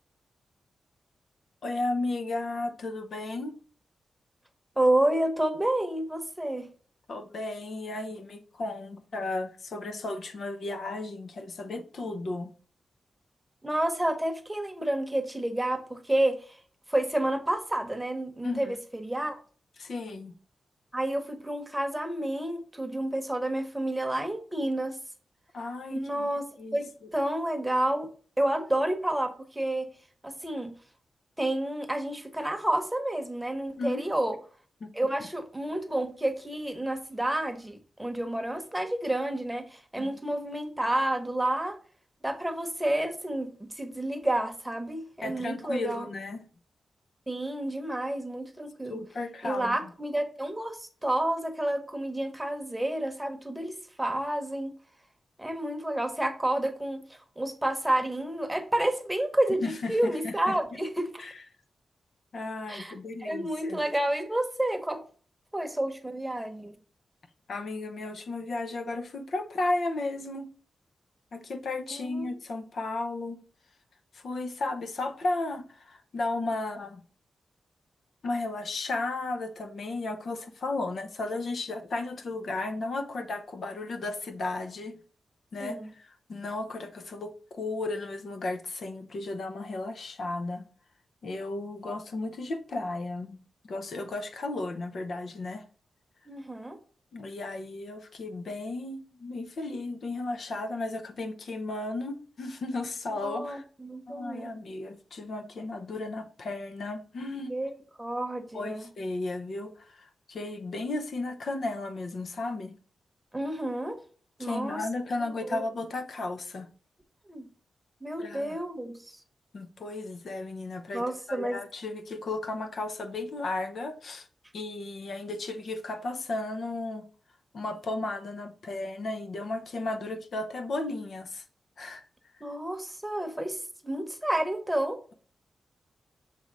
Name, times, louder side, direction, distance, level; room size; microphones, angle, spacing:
voice 1, 1.6-3.5 7.1-12.5 18.4-18.7 19.8-20.3 25.5-26.3 26.6-26.8 33.8-34.0 34.8-34.9 40.0-40.1 45.2-46.4 48.9-49.9 59.6-60.6 61.2-61.4 62.3-63.8 67.5-70.5 71.3-73.4 74.1-77.0 78.2-85.0 85.5-90.6 91.2-93.4 93.7-95.6 97.1-103.6 104.1-107.5 108.5-112.7 114.4-116.7 118.2-118.6 119.5-124.3 124.5-127.1 127.5-131.4 131.8-132.0, left 2 dB, 65° left, 0.7 m, -34 dB
voice 2, 4.8-6.7 13.6-16.6 16.9-19.4 20.9-25.0 25.9-26.5 26.7-28.1 28.4-29.9 30.2-30.7 31.4-34.4 34.9-41.8 42.2-46.1 47.3-49.0 49.4-54.7 55.4-61.2 62.7-62.9 63.2-65.0 65.5-66.7 71.9-72.3 85.6-85.9 96.3-96.8 103.2-104.5 107.2-108.9 113.3-114.0 114.4-114.8 115.4-115.6 117.3-117.5 118.0-119.0 120.9-121.6 132.4-135.0, right 1 dB, 10° right, 1.0 m, -30 dB
6.7 x 3.1 x 5.0 m
wide cardioid pair, 95°, 0 cm